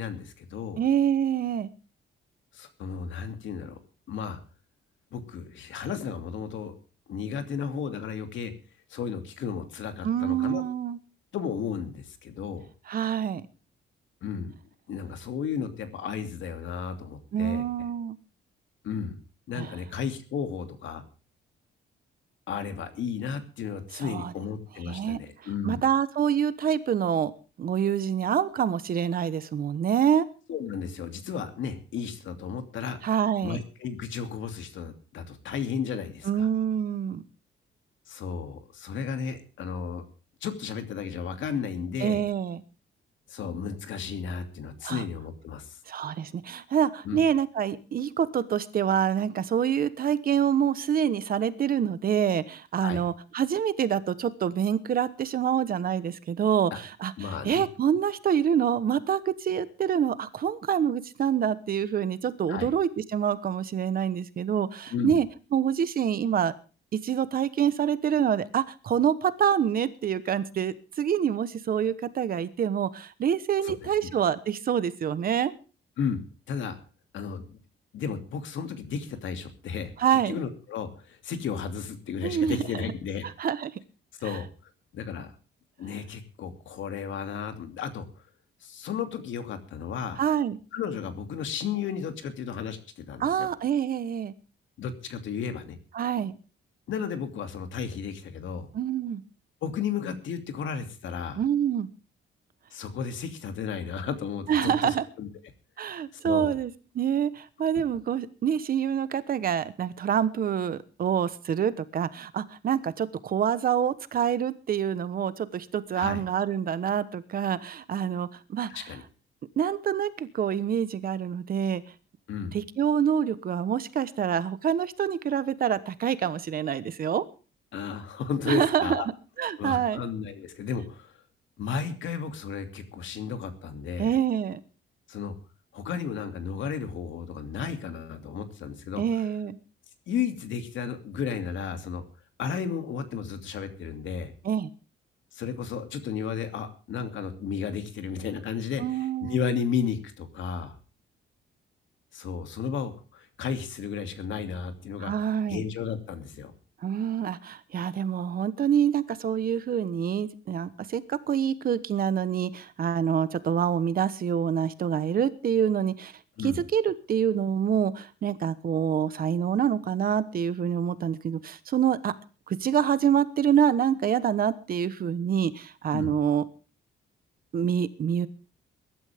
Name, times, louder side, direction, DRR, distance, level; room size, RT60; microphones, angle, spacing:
voice 1, 0.0-0.8 2.5-3.8 4.1-4.4 5.1-6.8 7.1-8.5 8.9-10.6 11.3-12.7 14.2-14.6 14.9-17.6 18.8-19.2 19.5-21.0 22.5-25.8 30.5-33.0 33.4-36.5 38.1-40.1 40.4-42.2 43.3-45.8 47.0-47.2 52.8-53.0 56.7-56.8 57.2-57.6 62.5-62.7 64.9-65.1 73.6-74.1 76.0-76.2 76.5-76.8 77.1-77.6 77.9-79.9 80.3-83.3 84.2-84.5 84.9-85.3 85.8-88.1 88.6-90.2 90.7-93.5 94.8-95.8 96.9-98.7 99.6-101.4 102.7-105.3 106.2-106.6 116.0-116.2 118.7-119.0 122.3-122.6 127.7-129.0 129.6-131.1 131.6-134.1 135.1-135.3 135.7-139.0 140.1-142.0 142.4-144.3 145.3-150.8 152.1-155.1 155.5-156.5 166.4-166.6 175.9-176.1, left 7 dB, 70° left, 7 dB, 2.8 m, -33 dB
voice 2, 0.8-1.7 10.0-11.0 12.9-13.5 17.3-18.2 19.6-19.7 23.9-24.3 24.9-25.2 25.6-27.3 27.6-30.3 33.0-33.6 36.2-37.2 42.0-42.6 44.8-45.0 45.9-65.3 65.5-66.5 66.9-75.5 80.0-80.4 82.2-82.8 83.4-83.8 84.2-84.4 90.2-90.6 93.2-94.3 95.9-96.4 98.7-99.2 101.4-101.9 104.5-105.0 105.8-118.9 119.6-121.8 122.5-127.2 128.5-129.0 129.4-130.0 134.0-134.6 139.0-139.6 144.4-144.7 148.8-149.4 155.0-155.6 156.8-166.1 166.4-172.1 172.5-176.4 177.5-178.3, right 8 dB, 45° right, 15 dB, 1.1 m, -26 dB
22.0 x 12.0 x 3.6 m, 0.35 s
cardioid pair, 170°, 20 cm